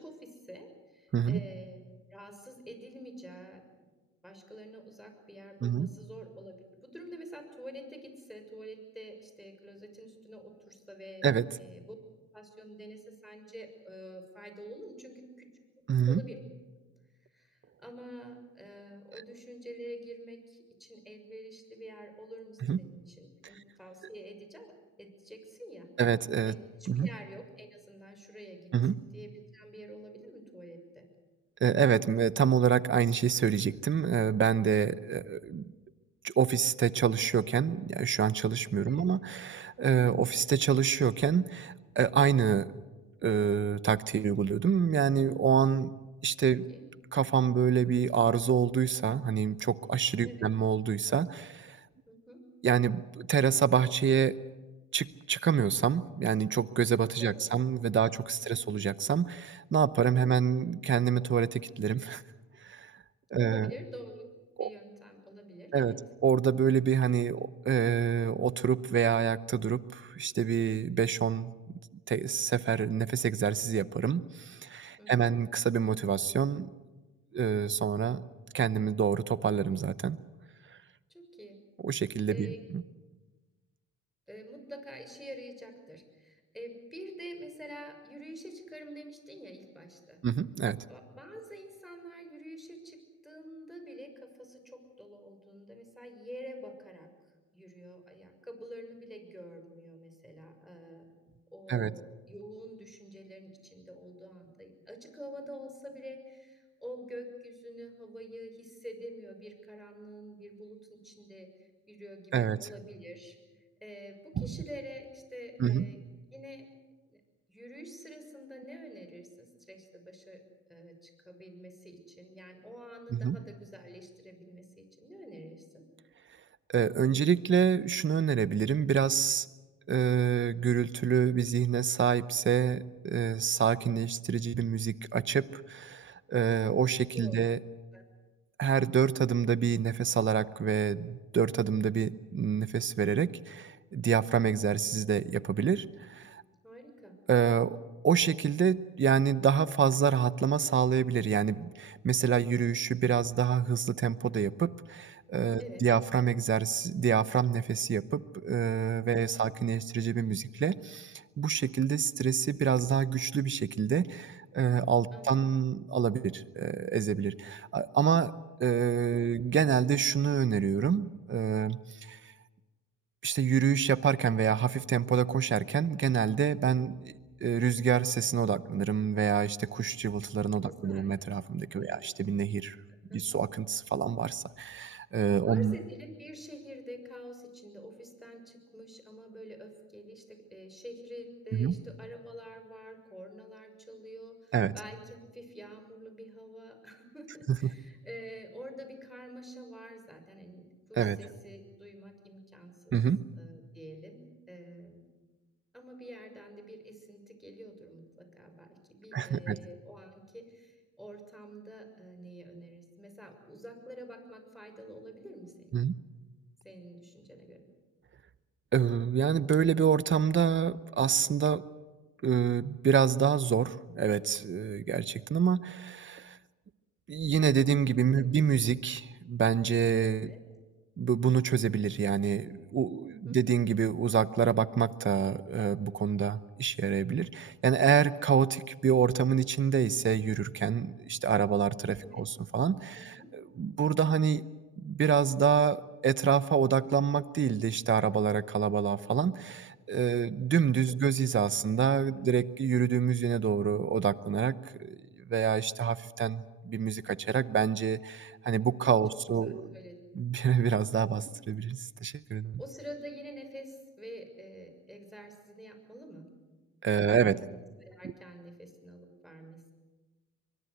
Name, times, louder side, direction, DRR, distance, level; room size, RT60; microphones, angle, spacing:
voice 1, 0.0-1.8 2.1-3.9 4.2-11.3 11.6-12.0 12.3-15.5 16.1-16.4 17.3-25.9 26.4-31.1 38.9-39.1 46.7-46.8 50.2-50.5 52.1-52.4 57.2-57.5 58.4-58.8 63.4-64.3 64.6-66.0 75.0-75.4 81.1-81.6 82.3-82.6 84.3-90.2 90.9-93.0 93.2-97.1 97.5-101.1 101.5-111.5 111.9-113.4 113.8-116.0 116.3-116.7 117.1-117.2 117.5-120.4 120.7-125.8 137.1-137.4 137.9-138.0 146.6-147.2 155.6-155.8 165.1-165.4 169.2-169.4 180.6-181.1 181.8-182.0 182.9-183.2 185.4-203.0 203.4-205.0 205.7-215.9 216.6-217.7 228.2-228.3 230.3-230.4 233.0-233.4 242.0-242.1 243.0-243.3 252.2-252.3 259.3-260.0 261.1-261.2 262.6-266.3 266.9-269.7, equal, ahead, 4 dB, 6.5 m, -48 dB
voice 2, 15.9-16.2 22.6-22.8 26.0-26.6 26.9-27.1 28.7-28.9 31.6-35.7 36.2-42.7 43.2-45.9 46.2-46.6 47.1-51.8 52.6-54.3 54.9-62.2 62.6-62.9 63.3-63.7 64.6-64.7 65.7-65.9 66.2-71.5 72.1-76.7 77.3-78.2 78.5-80.2 81.8-82.8 90.2-90.8 101.7-101.9 112.3-112.6 114.4-114.6 115.6-115.8 123.1-123.4 126.7-129.5 129.9-137.6 138.6-146.4 147.3-147.8 148.0-168.3 168.6-172.2 173.2-182.8 183.1-185.7 191.5-191.7 194.5-194.7 197.5-197.7 201.0-201.2 202.9-203.2 209.1-209.6 215.7-215.9 218.7-221.6 222.2-226.4 227.1-230.3 231.0-244.5 244.8-255.0 255.3-259.6 260.1-262.6 266.8-267.4, right 8 dB, 40° right, 17 dB, 0.9 m, -27 dB
23.5 x 22.5 x 8.1 m, 1.2 s
cardioid pair, 90°, 30 cm